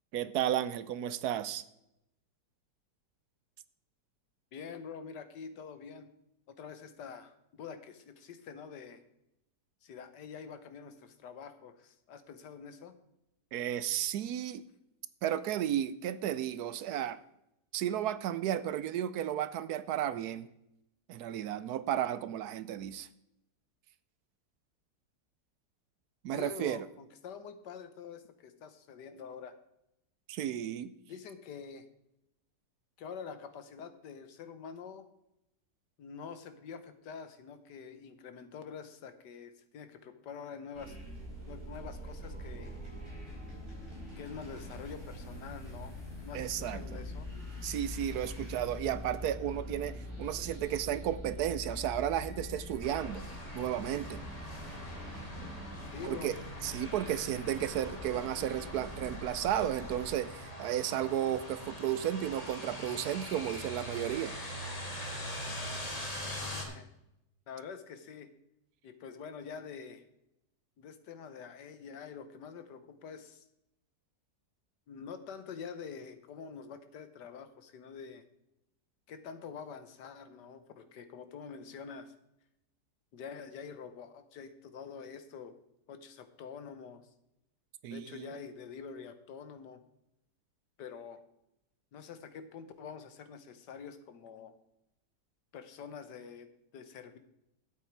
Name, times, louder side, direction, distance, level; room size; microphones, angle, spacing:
voice 1, 0.1-1.6 13.5-14.6 15.2-17.2 17.7-20.5 21.1-23.1 26.2-26.9 30.3-30.9 46.3-47.0 47.6-53.3 53.5-54.2 56.0-56.4 56.6-64.4 87.8-88.3, right 11 dB, 70° right, 1.1 m, -33 dB
voice 2, 4.5-6.1 6.5-9.0 9.8-12.9 26.3-29.5 31.1-31.9 33.0-35.0 36.0-41.0 41.5-42.8 44.1-47.3 55.9-56.3 66.5-66.9 67.5-68.3 68.8-70.0 70.8-73.4 74.9-78.2 79.1-82.1 83.1-85.6 85.9-87.1 87.8-89.8 90.8-91.2 91.9-94.5 95.5-97.2, left 6 dB, 75° left, 1.6 m, -46 dB
sound 1, 40.7-60.1, left 1 dB, 15° right, 4.5 m, -44 dB
sound 2, 52.8-66.6, equal, 20° left, 1.9 m, -43 dB
12.5 x 8.5 x 4.6 m
omnidirectional pair, 1.9 m